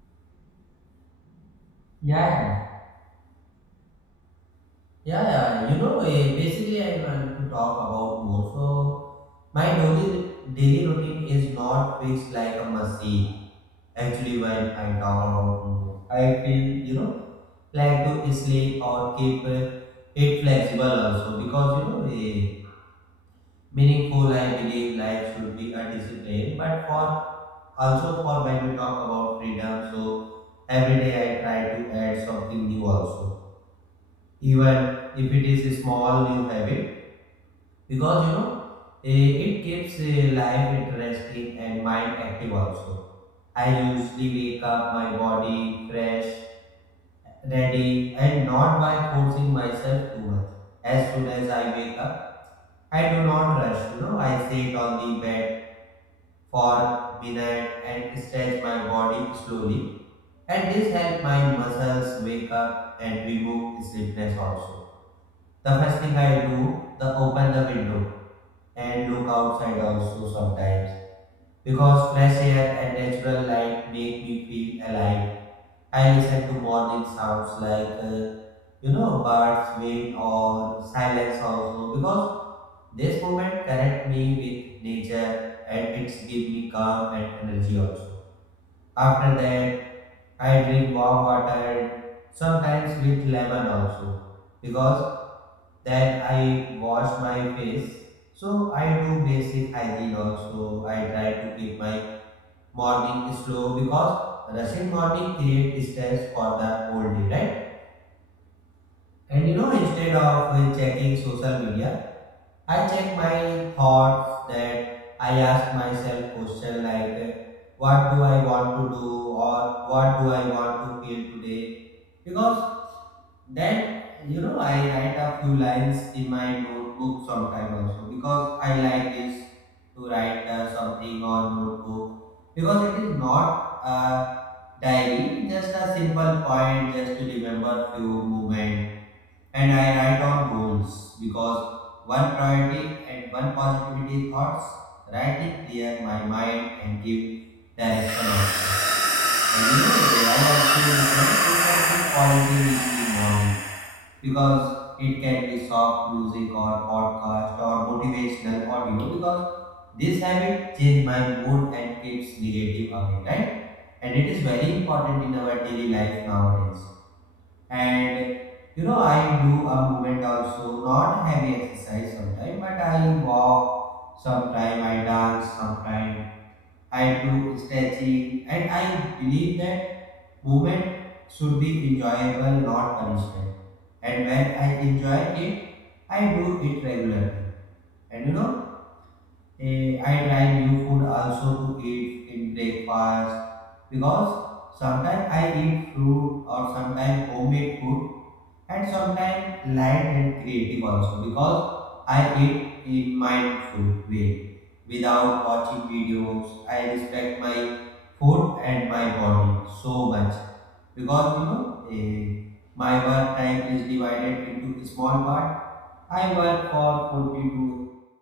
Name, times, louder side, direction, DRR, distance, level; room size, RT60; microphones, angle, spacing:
voice 1, 2.0-2.5 5.0-9.0 9.5-13.3 13.9-17.1 17.7-19.7 20.1-22.8 23.7-27.2 27.7-30.2 30.7-33.3 34.4-36.8 37.9-38.5 39.0-42.9 43.5-46.4 47.4-50.4 50.8-52.2 52.9-55.5 56.5-59.9 60.5-62.7 63.0-64.8 65.6-68.1 68.8-70.9 71.6-75.3 75.9-78.3 78.8-82.3 82.9-85.4 85.7-87.9 89.0-89.8 90.4-91.9 92.4-94.1 94.6-95.1 95.8-97.9 98.4-102.0 102.7-104.2 104.5-107.5 109.3-112.0 112.7-114.9 115.2-117.3 117.8-121.7 122.2-122.7 123.5-123.9 124.1-129.4 129.9-132.0 132.6-134.3 134.8-138.8 139.5-141.6 142.0-144.6 145.1-147.3 147.8-148.7 149.5-153.5 154.2-154.7 155.0-159.5 159.9-163.5 164.0-166.7 167.7-168.3 168.8-173.7 174.2-176.2 176.9-179.9 180.4-181.0 181.3-183.5 184.0-185.6 186.1-187.5 188.1-188.6 189.6-193.3 193.9-194.4 194.8-198.0 198.7-201.7 202.1-204.3 204.9-207.7 208.2-210.4 211.0-212.3 212.7-215.5 216.1-217.8, equal, 65° right, -5 dB, 1.2 m, -23 dB
sound 1, 147.9-153.9, equal, 20° right, 0.8 m, -22 dB
2.8 x 2.0 x 3.8 m, 1.2 s
cardioid pair, 90°, 20 cm